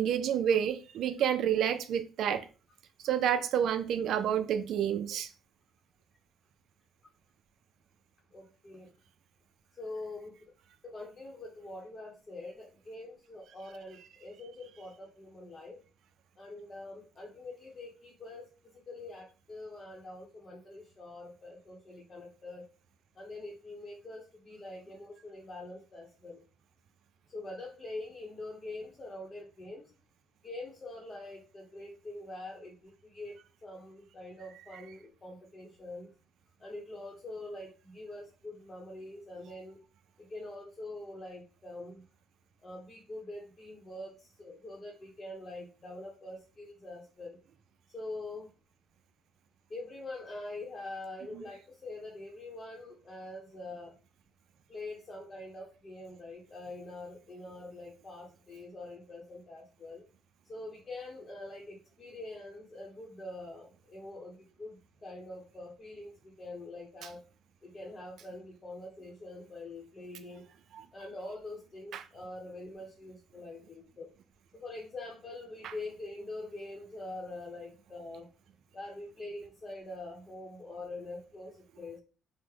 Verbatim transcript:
engaging way we can relax with that. So that's the one thing about the games. Okay. So, to continue with what you have said, games are an essential part of human life, and um, ultimately they keep us physically active and also mentally sharp, uh, socially connected, and then it will make us to be like emotionally balanced as well. So whether playing indoor games or outdoor games, games are like a great thing where it will create some kind of fun competitions, and it will also like give us good memories, and then we can also like um, uh, be good in teamwork, so, so that we can like develop our skills as well. So everyone, I uh, I would like to say that everyone has. Uh, played some kind of game, right, uh, in our in our like past days or in present as well. So we can uh, like experience a good uh, emo- a good kind of uh, feelings. We can like have we can have friendly conversations while playing, and all those things are very much useful, I think so. So for example, we take indoor games or uh, like uh, where we play inside a home or in a closed place.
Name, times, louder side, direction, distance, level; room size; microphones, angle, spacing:
voice 1, 0.0-2.5 3.0-5.3 51.3-51.4 70.7-70.8 71.9-72.0 75.6-75.7, right 9 dB, 70° right, 0.3 m, -29 dB
voice 2, 8.3-8.9 9.8-10.5 10.8-15.8 16.4-22.7 23.1-26.4 27.3-29.9 30.4-33.4 33.6-36.1 36.6-39.8 40.2-42.0 42.6-47.4 47.9-48.5 49.7-54.0 54.7-60.0 60.5-67.2 67.6-70.4 70.9-74.1 74.5-78.3 78.7-82.0, left 2 dB, 30° left, 0.8 m, -44 dB
3.5 x 2.0 x 3.3 m
cardioid pair, 120°, 0 cm